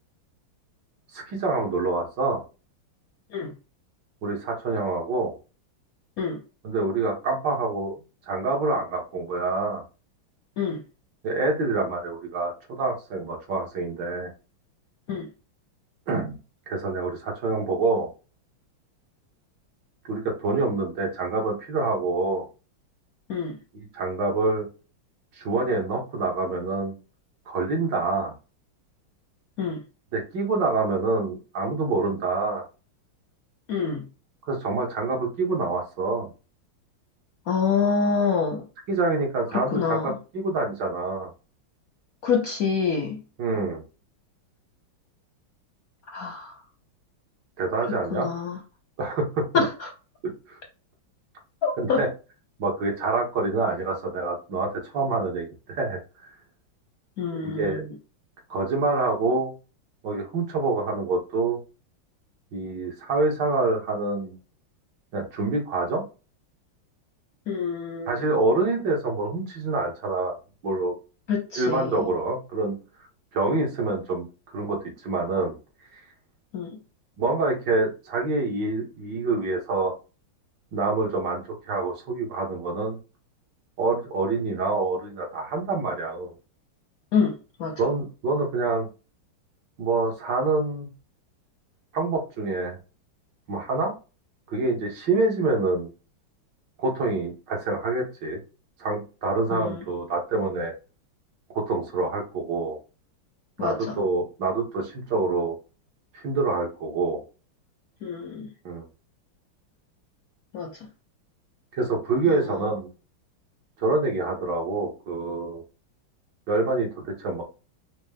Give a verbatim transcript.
스키장 한번 놀러 갔어. 응, 우리 사촌 형하고. 응, 근데 우리가 깜빡하고 장갑을 안 갖고 온 거야. 응, 근데 애들이란 말이야. 우리가 초등학생, 뭐 중학생인데. 응, 그래서 내가 우리 사촌 형 보고 우리가 돈이 없는데 장갑은 필요하고 응, 이 장갑을 주머니에 넣고 나가면은 걸린다. 응, 근데 끼고 나가면은 아무도 모른다. 응. 그래서 정말 장갑을 끼고 나왔어. 아, 스키장이니까 사람들 그렇구나. 장갑 끼고 다니잖아. 그렇지. 음, 아, 대단하지 않냐? 그렇구나. 근데 뭐 그게 자랑거리는 아니라서 내가 너한테 처음 하는 얘기인데 이게 음, 거짓말하고 뭐 이게 훔쳐보고 하는 것도 이 사회생활을 하는 그냥 준비 과정? 음, 사실 어른에 대해서 뭘 훔치지는 않잖아. 물론 그렇지. 일반적으로 그런 병이 있으면 좀 그런 것도 있지만은 음, 뭔가 이렇게 자기의 이익, 이익을 위해서 남을 좀 만족해 하고 속이고 하는 거는 어, 어린이나 어른이나 다 한단 말이야. 음, 맞아. 넌, 너는 그냥 뭐 사는 방법 중에 뭐 하나? 그게 이제 심해지면은 고통이 발생하겠지. 상, 다른 음, 사람도 나 때문에 고통스러워 할 거고, 나도 맞아. 또, 나도 또 심적으로 힘들어 할 거고, 음, 음. 맞아. 그래서 어, 불교에서는 저런 얘기 하더라고. 그, 열반이 도대체 뭐,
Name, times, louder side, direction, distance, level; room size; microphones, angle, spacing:
voice 1, 1.1-2.4 4.2-5.4 6.6-7.9 8.3-9.8 11.2-14.3 16.1-16.4 16.7-18.1 20.1-22.5 23.7-24.7 25.4-26.9 27.5-28.3 30.1-32.6 34.5-36.3 38.9-41.3 43.4-43.8 47.6-48.3 49.0-49.5 50.5-50.6 51.8-52.1 52.6-56.0 57.3-57.9 58.5-59.5 60.0-61.6 62.5-64.4 65.1-66.0 68.1-70.4 70.6-71.0 71.6-72.8 73.3-75.6 75.9-76.0 77.2-79.9 80.7-83.0 83.8-86.3 87.8-88.9 89.8-90.9 91.9-92.8 93.5-93.9 94.5-95.9 96.8-98.4 98.8-100.7 101.5-102.8 103.6-105.6 106.1-107.2 108.7-108.8 111.7-112.9 113.8-115.6 116.5-117.4, right 3 dB, 60° right, 1.8 m, -26 dB
voice 2, 33.7-34.1 37.5-38.7 39.5-40.2 42.2-43.2 46.1-46.6 47.9-48.6 49.5-49.9 51.6-52.1 57.2-58.0 67.5-68.3 71.3-72.1 76.5-76.8 87.1-87.9 99.5-99.8 103.6-104.0 108.0-108.5 110.5-110.9 112.3-112.6, left 5 dB, 65° left, 0.9 m, -27 dB
5.0 x 2.1 x 3.3 m
omnidirectional pair, 2.3 m